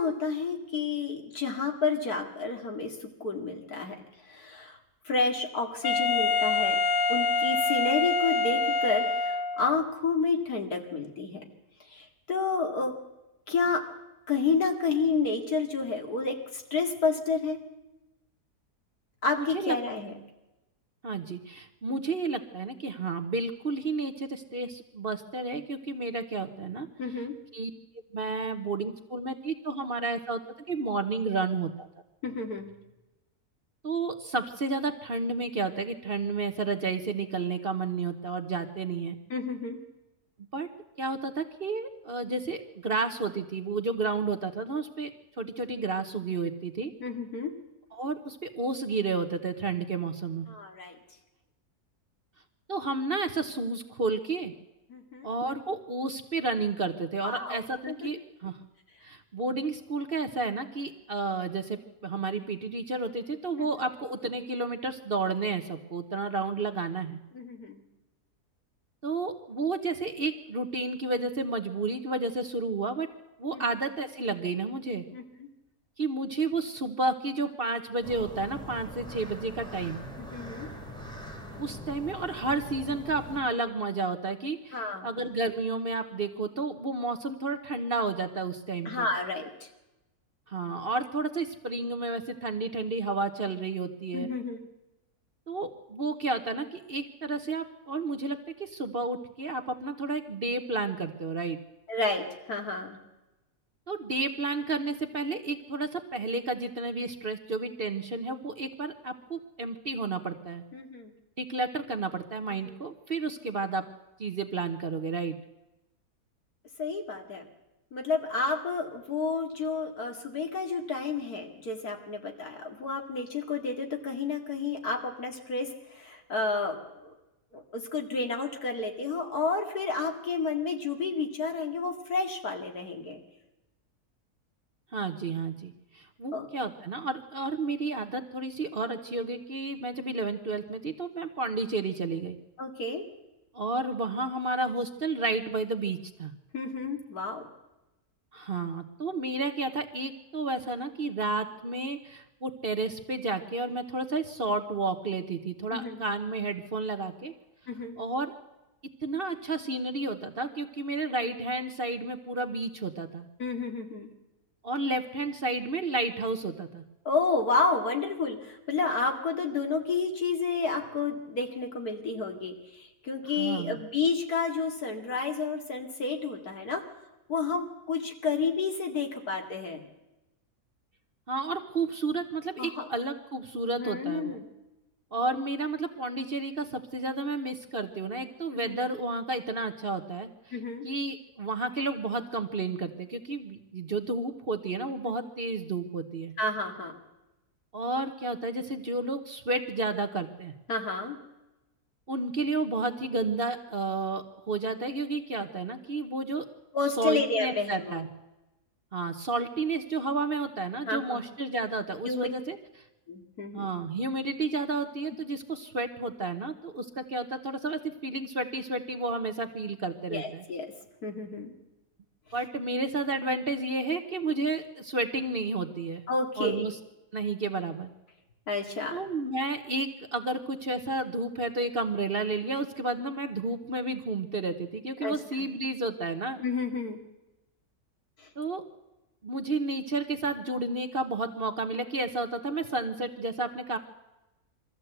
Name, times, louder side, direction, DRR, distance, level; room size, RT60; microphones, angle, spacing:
voice 1, 0.0-4.0 4.3-4.8 5.0-6.8 7.1-11.4 11.9-12.9 13.5-13.8 14.3-17.6 19.2-20.1 27.0-27.3 32.2-32.7 39.3-39.8 47.0-47.5 50.5-51.0 54.9-55.3 57.2-57.6 57.9-58.1 63.6-63.7 67.3-67.8 73.5-73.6 75.1-75.5 80.2-80.7 84.7-85.1 88.9-89.7 94.1-94.6 101.9-103.0 110.7-111.1 112.6-112.7 116.8-117.4 117.9-127.1 127.5-133.2 136.3-136.5 142.6-143.1 146.5-147.5 155.7-156.0 157.7-158.0 163.4-164.1 167.1-176.8 177.3-179.8 182.6-182.9 183.8-184.5 188.5-188.8 190.5-190.9 196.4-196.9 200.7-201.2 206.7-208.0 210.9-211.3 212.1-212.3 213.1-213.7 220.1-220.7 221.0-221.5 226.1-226.6 228.5-229.0 235.0-235.5 236.4-237.0, left 4 dB, 75° left, 3 dB, 2.7 m, -30 dB
Wind instrument woodwind instrument, 5.8-9.8, left 4 dB, 45° left, 0.8 m, -26 dB
voice 2, 19.3-19.8 21.0-26.9 27.5-27.7 28.1-30.4 30.7-31.9 33.8-39.2 40.5-40.7 41.0-45.1 45.4-46.9 47.9-50.5 52.7-54.5 55.2-58.6 59.0-67.2 69.0-73.1 73.4-75.0 76.0-80.0 81.6-89.1 90.5-94.3 95.5-101.6 103.9-110.6 111.4-113.8 114.2-115.4 134.9-142.4 143.5-146.3 148.3-157.3 158.0-158.3 159.0-163.3 164.6-166.8 173.4-173.8 181.3-184.4 185.1-190.3 190.8-196.3 197.7-200.5 202.1-206.5 207.0-208.1 208.9-212.8 213.5-220.5 222.3-226.0 226.4-226.7 227.1-227.9 228.9-236.4 238.4-238.6 239.2-243.8, right 3 dB, 40° right, 7 dB, 1.1 m, -31 dB
sound 1, 78.0-83.4, equal, 5° left, 3.4 m, -42 dB
23.0 x 14.0 x 8.0 m, 0.98 s
omnidirectional pair, 1.6 m